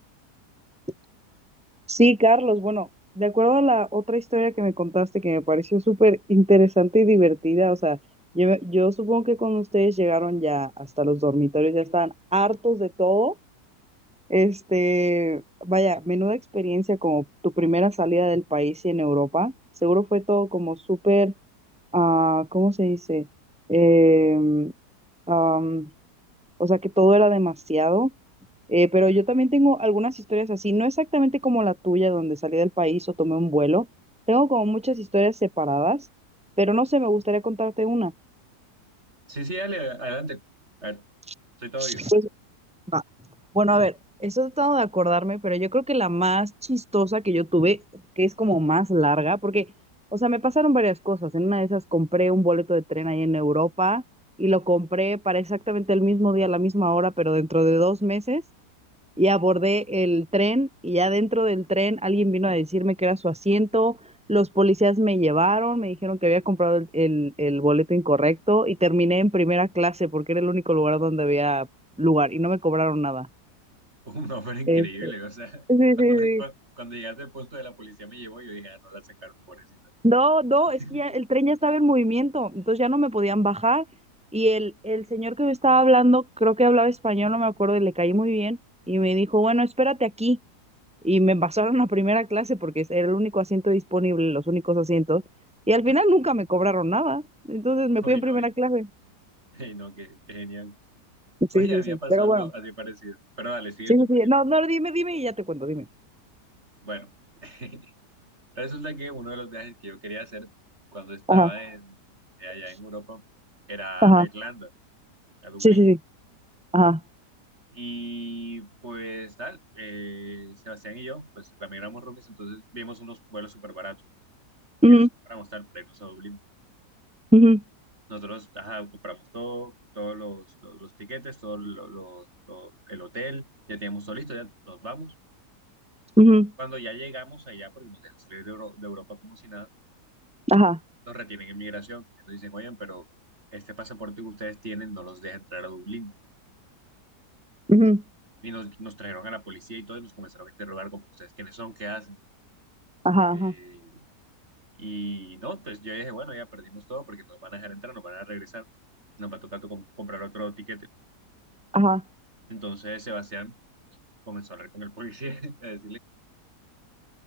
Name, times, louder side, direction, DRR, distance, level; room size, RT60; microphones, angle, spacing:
voice 1, 1.9-2.9 3.2-8.0 8.3-13.3 14.3-19.5 19.8-21.3 21.9-23.3 23.7-24.7 25.3-25.9 26.6-28.1 28.7-33.9 34.3-36.1 36.6-38.1 41.8-42.2 42.9-43.0 43.5-47.8 48.2-49.7 50.1-54.0 54.4-58.4 59.2-64.0 64.3-71.7 72.0-73.3 74.7-75.1 75.7-76.4 80.0-83.8 84.3-88.6 88.9-90.4 91.0-95.2 95.7-97.2 97.5-98.9 101.5-102.5 103.9-105.8 111.3-111.5 114.0-114.3 115.6-116.0 116.7-117.0 124.8-125.1 127.3-127.6 136.2-136.5 140.5-140.8 147.7-148.0 153.0-153.5 161.7-162.0, right 1 dB, 5° right, 4.3 m, -21 dB
voice 2, 39.3-40.4 40.8-41.0 41.6-42.1 74.0-75.6 76.0-79.8 80.8-81.0 95.9-96.0 98.0-98.5 99.5-100.8 101.5-104.1 106.8-107.1 107.4-107.9 108.6-110.5 110.9-111.9 112.4-113.2 113.7-114.7 115.4-115.9 117.7-124.0 124.9-125.0 125.3-126.4 128.1-135.2 136.6-139.7 141.1-143.1 143.5-146.1 148.4-152.2 153.3-154.0 154.8-158.6 159.2-160.9 162.5-163.6 164.3-166.0, right 1 dB, 40° right, 6.0 m, -37 dB
open air
omnidirectional pair, 1.8 m